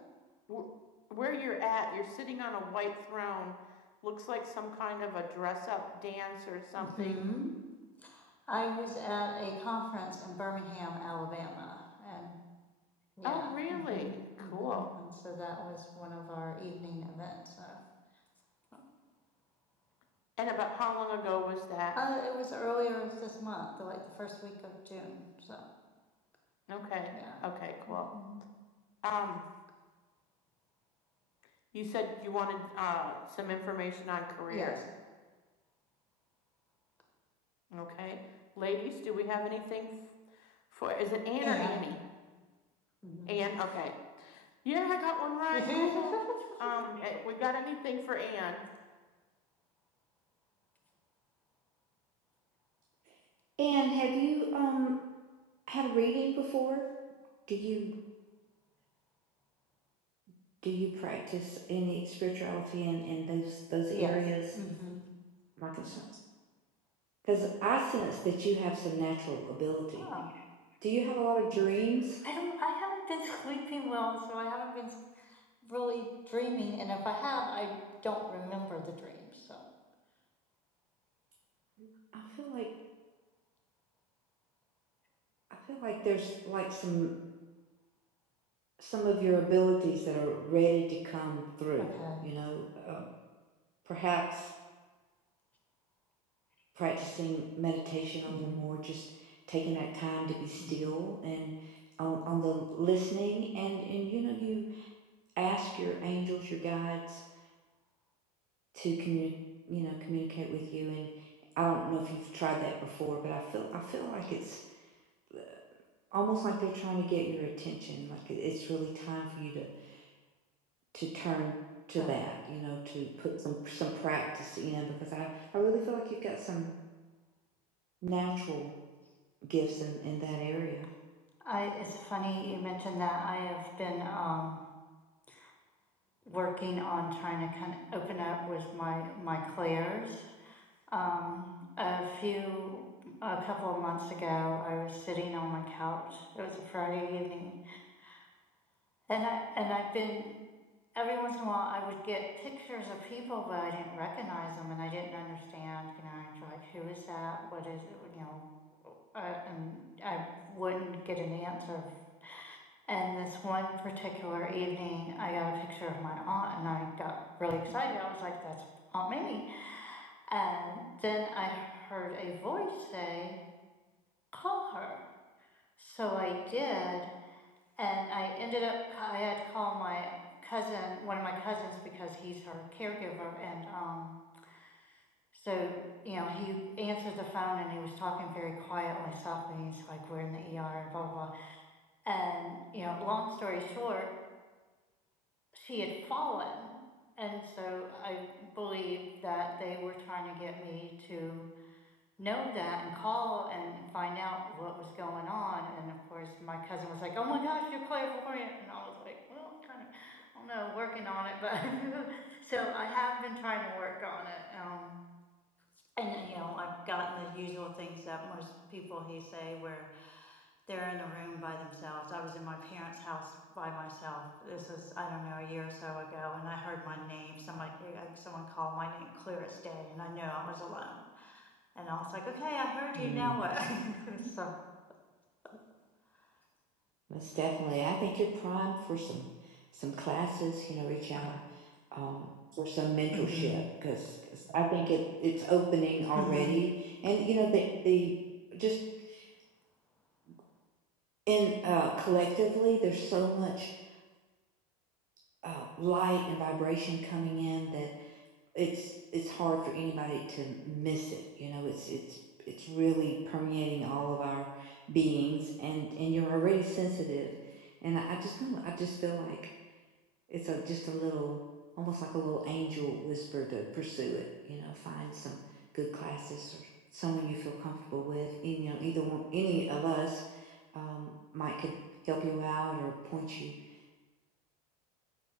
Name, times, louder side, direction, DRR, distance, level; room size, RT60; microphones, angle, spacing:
voice 1, 1.1-3.5 4.0-7.2 13.2-14.9 20.4-22.0 26.7-28.1 29.0-29.4 31.7-34.8 37.7-38.2 38.6-39.9 40.4-42.0 43.3-46.1 46.6-48.6, left 7 dB, 65° left, 6 dB, 0.7 m, -36 dB
voice 2, 6.8-7.5 8.0-12.3 13.2-17.8 18.7-18.8 22.0-25.6 27.1-27.4 27.9-28.4 34.5-34.7 41.4-41.8 43.0-43.3 45.5-46.2 63.9-64.1 64.5-65.1 65.9-66.1 69.9-70.4 72.2-79.6 91.8-92.3 98.2-98.6 100.6-101.0 122.0-122.3 131.4-134.6 135.3-135.5 136.3-140.7 140.9-148.3 149.1-150.3 150.9-158.4 158.8-168.5 168.9-173.4 174.3-175.1 175.8-177.4 177.8-180.2 180.4-184.1 184.4-185.0 185.3-185.8 186.0-191.6 192.0-194.1 195.5-196.8 197.2-201.7 202.2-215.0 216.0-231.5 231.8-234.6 241.1-241.4 243.1-243.7 246.1-246.6, left 2 dB, 10° left, 1 dB, 1.1 m, -38 dB
voice 3, 53.6-55.0 55.7-56.8 57.5-57.9 60.6-64.4 65.6-66.0 67.2-70.1 70.8-72.2 81.8-82.7 85.7-87.1 88.8-91.9 92.2-93.1 93.9-94.5 96.8-104.9 105.4-107.2 108.7-109.3 109.7-111.3 111.6-114.6 115.3-115.4 116.1-120.1 120.9-121.5 121.9-126.7 128.0-128.7 129.5-130.9 233.0-233.4 237.1-241.6 241.9-242.3 242.6-248.2 248.5-249.3 251.3-253.7 255.4-258.2 258.5-262.2 262.5-269.4 270.3-271.4 271.8-281.7 282.0-283.8, right 5 dB, 40° right, 2 dB, 0.6 m, -34 dB
8.9 x 4.7 x 2.2 m, 1.3 s
hypercardioid pair, 85°, 21 cm